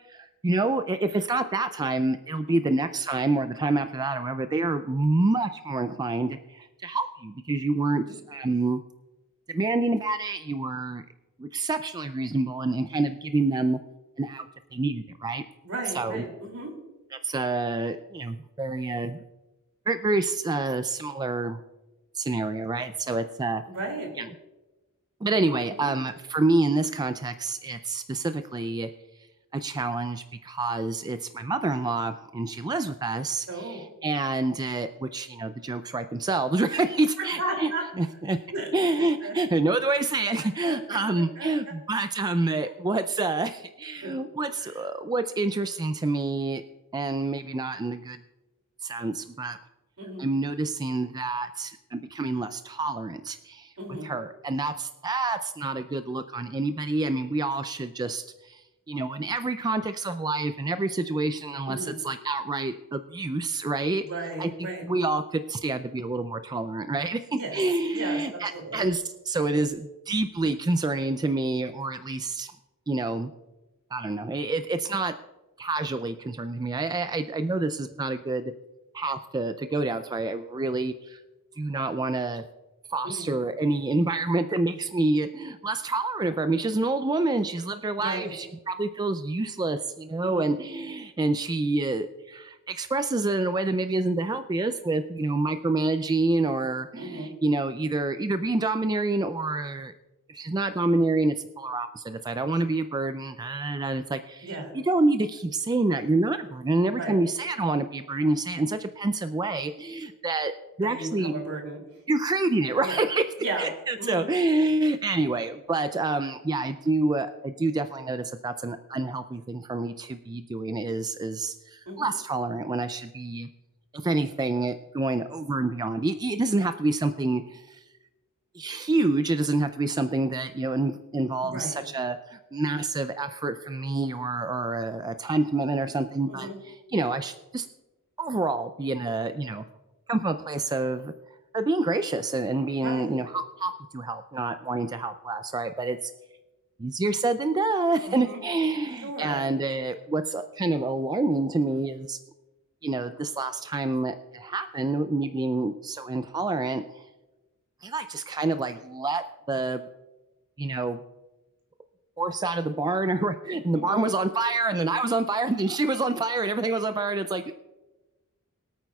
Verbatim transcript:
You know, I if it's not that time, it'll be the next time or the time after that or whatever. They are much more inclined to help you because you weren't, um, demanding about it. You were exceptionally reasonable and and kind of giving them an out if they needed it, right? Right, So, right. Mhm. that's, uh, you know, very, uh, very very s uh, similar scenario, right? So it's, uh Right. yeah. But anyway, um, for me in this context, it's specifically a challenge because it's my mother-in-law and she lives with us, Oh. and uh, which you know the jokes write themselves, right? No other way to say it. Um, but um, what's uh, what's uh, what's interesting to me, and maybe not in the good sense, but Mhm. I'm noticing that I'm becoming less tolerant with Mhm. her, and that's that's not a good look on anybody. I mean, we all should just, you know, in every context of life, in every situation, unless it's Mhm. like outright abuse, right? I Right, think right. we all could stand to be a little more tolerant, right? Yes, yes, A- and absolutely. so it is deeply concerning to me, or at least, you know, I don't know. It, it- it's not casually concerning to me. I, I I I know this is not a good path to to go down. So I, I really do not want to Mhm. foster any environment that makes me less tolerant of her. I mean, she's an old woman. She's lived her life. Right. She probably feels useless, you know, and Mhm. and she uh, expresses it in a way that maybe isn't the healthiest, with you know micromanaging or Mhm. you know either either being domineering, or if she's not domineering, it's the polar opposite. It's like, I don't want to be a burden. Da, da, da. It's like, Yeah. you don't need to keep saying that you're not a burden. And every time Right. you say I don't want to be a burden, you say it in such a pensive way that you're That you become actually a burden. you're creating it, Yeah. right? Yeah. So Mhm. anyway, but um, yeah, I do uh, I do definitely notice that that's an unhealthy thing for me to be doing, is is Mhm. less tolerant when I should be, if anything, going over and beyond. It, it doesn't have to be something huge. It doesn't have to be something that you know in, involves Right. such a massive effort from me, or or a, a time commitment or something. But Mhm. you know, I should just overall be in a you know come from a place of, of being gracious, and, and being you Right. know ha- happy to help, not wanting to help less, right? But it's easier said than done. Mhm. Sure. And uh, what's kind of alarming to me is, you know, this last time it happened, me being so intolerant, I like just kind of like let the, you know, horse out of the barn, and the barn Mhm. was on fire, and then I was on fire, and then she was on fire, and everything was on fire. And it's like,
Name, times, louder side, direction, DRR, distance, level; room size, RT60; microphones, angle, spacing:
voice 1, 0.1-8.8 9.5-11.0 11.4-13.8 14.2-14.5 14.7-15.4 15.9-16.2 17.1-19.2 19.9-21.6 22.2-23.6 24.2-24.3 25.2-28.9 29.5-37.7 38.0-38.4 38.7-46.6 46.9-48.2 48.8-49.6 50.2-53.7 54.0-64.0 64.4-64.5 64.8-72.5 72.9-73.3 73.9-75.1 75.6-78.5 78.9-81.2 81.6-82.4 82.9-99.9 100.3-111.3 112.1-113.2 113.6-123.5 124.0-127.8 128.5-136.5 136.9-137.7 138.2-139.6 140.1-141.1 141.5-146.1 146.8-152.2 152.8-157.0 157.8-159.9 160.6-161.0 162.2-167.5, right 2 dB, 20° right, 10 dB, 0.3 m, -27 dB
voice 2, 15.6-16.7 23.7-24.2 25.7-25.9 33.5-33.8 37.2-37.9 38.5-38.7 39.0-39.4 40.6-41.0 41.4-41.7 42.6-42.7 44.0-44.1 44.6-44.8 50.0-50.3 53.8-54.1 61.7-61.9 64.0-64.9 67.3-67.6 67.9-68.8 83.0-83.3 88.0-88.3 90.2-90.5 97.0-97.3 104.4-104.7 106.9-107.2 110.8-111.8 112.8-113.1 113.4-113.7 114.0-114.3 121.9-122.1 131.4-131.8 136.3-136.5 142.8-143.2 148.0-148.4 149.0-149.4 163.7-164.0, right 2 dB, 75° right, 2 dB, 2.7 m, -35 dB
22.5 x 8.9 x 2.3 m, 1.1 s
head